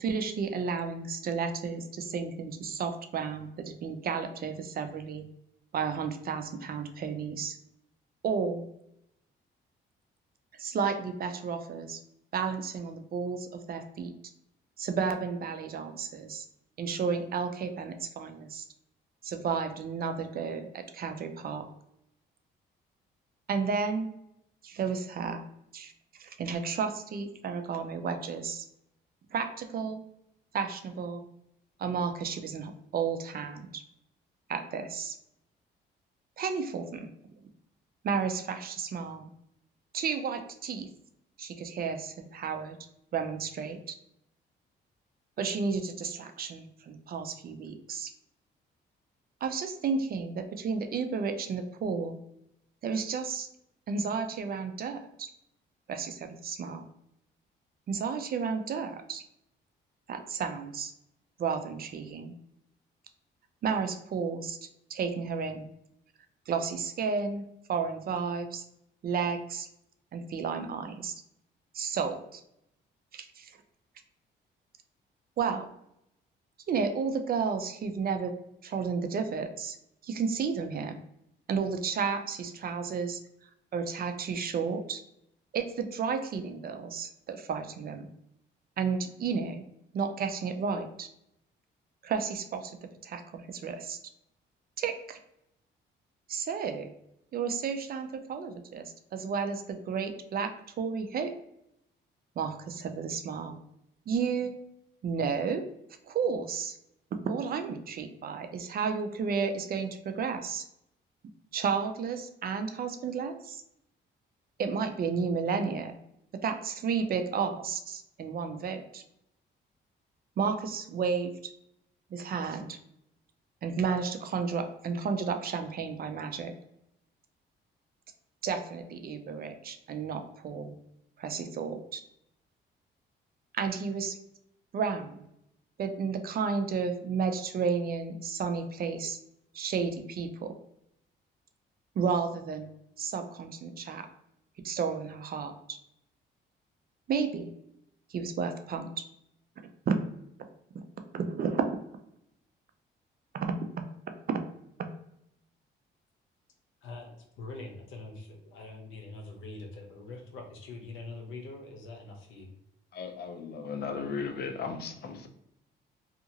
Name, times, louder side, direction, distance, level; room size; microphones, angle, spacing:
voice 1, 0.0-5.3 5.7-7.6 8.2-8.7 10.5-12.0 12.3-14.1 14.8-16.5 16.8-18.6 19.2-21.6 23.5-24.1 24.6-25.4 25.7-25.9 26.2-28.7 29.3-30.0 30.5-31.2 31.8-33.8 34.5-35.1 36.4-37.1 38.0-39.3 39.9-40.9 41.4-42.8 43.1-43.8 45.4-48.1 49.4-52.2 52.8-53.5 53.9-55.3 55.9-56.8 57.9-59.2 60.1-60.9 61.4-62.3 63.6-65.7 66.5-67.4 67.7-68.6 69.0-69.7 70.1-71.1 71.7-72.4 73.1-73.6 75.4-75.7 76.7-78.3 78.6-79.8 80.0-81.0 81.5-83.2 83.7-85.0 85.5-88.1 88.8-89.6 89.9-91.1 92.0-92.8 93.0-94.0 94.8-95.2 96.3-96.9 97.3-101.3 102.4-103.6 104.1-104.5 105.0-105.7 106.1-106.8 107.2-110.6 111.5-113.6 114.6-116.0 116.3-119.0 120.4-121.3 122.1-122.8 123.6-126.5 128.4-130.8 131.2-132.0 133.5-134.2 134.7-135.3 135.8-139.2 139.5-140.5 142.0-142.7 143.0-144.1 144.6-145.8 147.1-147.5 148.1-149.0 149.6-150.0 150.7-150.8 151.1-151.8 153.3-153.5 154.3-154.4 154.8-154.9, right 5 dB, 50° right, 0.4 m, -32 dB
voice 2, 156.8-162.5, left 2 dB, 80° left, 0.8 m, -44 dB
voice 3, 162.9-165.3, left 5 dB, 55° left, 0.5 m, -36 dB
2.8 x 2.4 x 2.7 m
cardioid pair, 90°, 20 cm